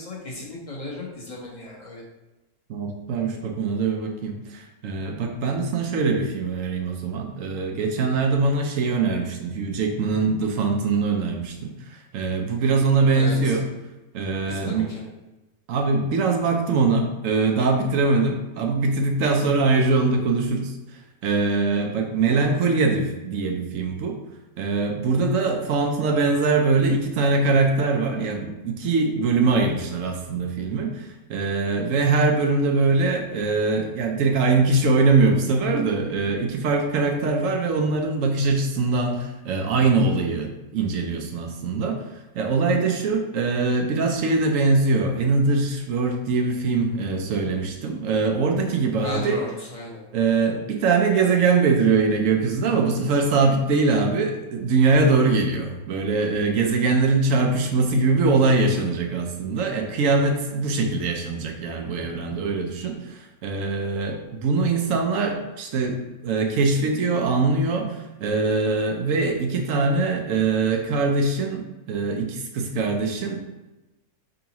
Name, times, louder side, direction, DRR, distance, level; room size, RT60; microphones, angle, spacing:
voice 1, 0.0-2.0 13.1-13.6 14.5-15.0 49.0-50.0, left 1 dB, 25° left, -4 dB, 1.0 m, -35 dB
voice 2, 2.7-13.6 14.1-14.9 15.7-20.7 21.2-24.2 24.6-42.0 42.3-49.4 50.1-73.4, right 3 dB, 65° right, 3 dB, 1.0 m, -22 dB
4.7 x 3.9 x 2.9 m, 1.0 s
omnidirectional pair, 1.6 m